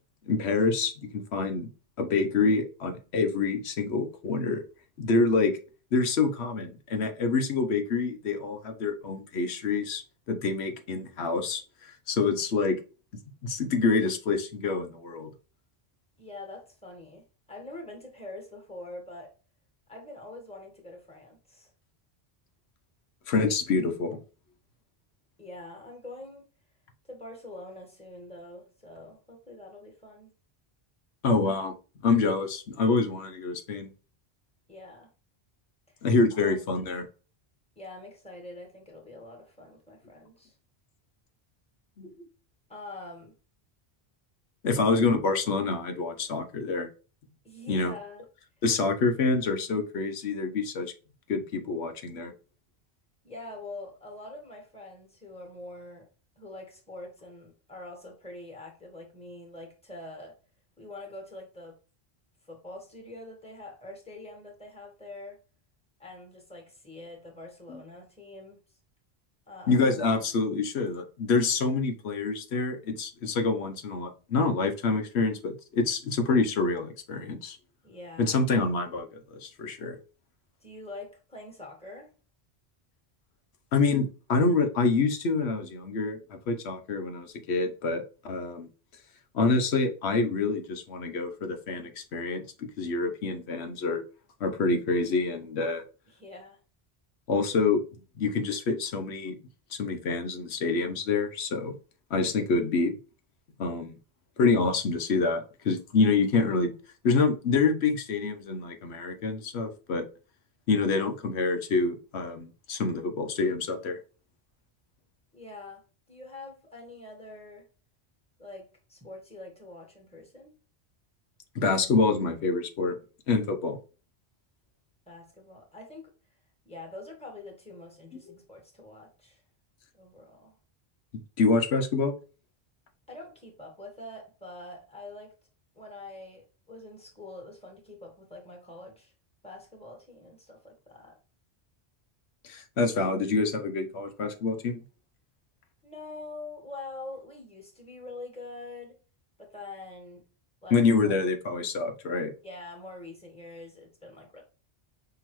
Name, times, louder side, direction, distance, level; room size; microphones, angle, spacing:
voice 1, 0.2-1.7 2.0-4.6 5.0-5.5 5.9-10.0 10.3-12.8 13.4-15.3 23.3-24.2 31.2-31.7 32.0-33.9 36.0-37.1 42.0-42.3 44.6-46.9 47.7-47.9 48.6-50.9 51.3-52.3 67.7-67.8 69.7-77.6 78.2-80.0 83.7-88.7 89.3-94.0 94.4-95.8 97.3-97.8 98.2-99.4 99.7-101.7 102.1-102.9 103.6-103.9 104.4-106.7 107.0-110.0 110.7-114.0 121.5-122.9 123.3-123.8 131.4-132.1 142.4-144.8 150.7-152.3, left 4 dB, 85° left, 1.0 m, -27 dB
voice 2, 16.2-19.3 19.9-21.7 25.4-26.5 27.1-30.3 34.7-35.1 36.0-36.1 36.3-36.6 37.8-40.5 42.7-43.3 44.7-45.0 47.4-48.2 53.2-56.1 56.4-60.4 60.8-61.8 62.5-65.4 66.0-68.6 69.5-69.8 77.8-78.4 80.6-82.1 96.1-96.6 115.3-115.8 116.1-117.6 118.4-120.5 125.1-126.1 126.6-129.4 129.9-130.6 133.1-135.3 135.7-139.1 139.4-141.1 145.8-149.0 149.4-150.2 150.6-151.2 152.4-154.4, left 2 dB, 5° left, 1.4 m, -45 dB
5.7 x 3.0 x 3.0 m
omnidirectional pair, 1.1 m